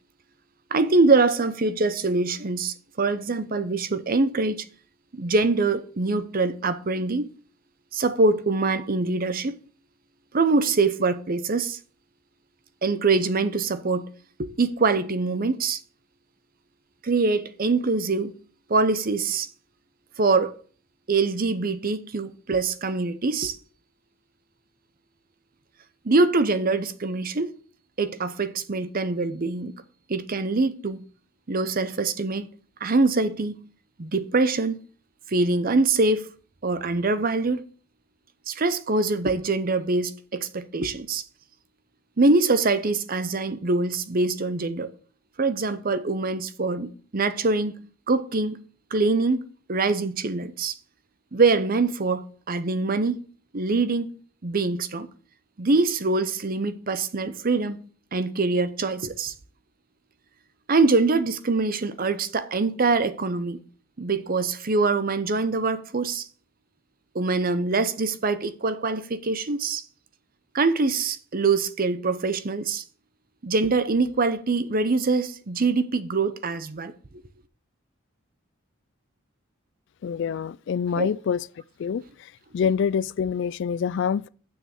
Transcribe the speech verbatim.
I think there are some future solutions. For example, we should encourage gender neutral upbringing, support women in leadership, promote safe workplaces, encouragement to support equality movements, create inclusive policies for L G B T Q plus communities. Due to gender discrimination, it affects mental well being. It can lead to low self estimate, anxiety, depression, feeling unsafe or undervalued, stress caused by gender based expectations. Many societies assign roles based on gender. For example, women's for nurturing, cooking, cleaning, raising children, where men for earning money, leading, being strong. These roles limit personal freedom and career choices. And gender discrimination hurts the entire economy because fewer women join the workforce, women earn less despite equal qualifications, countries lose skilled professionals, gender inequality reduces G D P growth as well. Yeah, in my perspective, gender discrimination is a harmful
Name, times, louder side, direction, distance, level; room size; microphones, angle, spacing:
voice 1, 0.7-4.6 5.1-7.3 7.9-9.6 10.3-11.8 12.8-14.1 14.4-15.8 17.0-18.3 18.7-19.5 20.2-20.5 21.1-23.6 26.0-27.5 28.0-29.7 30.1-31.0 31.5-32.5 32.8-33.6 34.0-34.8 35.3-36.3 36.6-37.6 38.5-41.2 42.2-44.9 45.4-47.7 48.1-48.6 48.9-49.4 49.7-50.7 51.3-53.2 53.5-54.1 54.4-55.1 55.6-57.8 58.1-59.3 60.7-63.6 64.0-66.3 67.1-69.8 70.5-72.8 73.4-76.9 81.0-81.1, right 3 dB, 45° right, 0.7 m, -24 dB
voice 2, 80.0-81.5 81.8-84.3, left 7 dB, 60° left, 0.3 m, -26 dB
7.3 x 6.3 x 6.4 m
head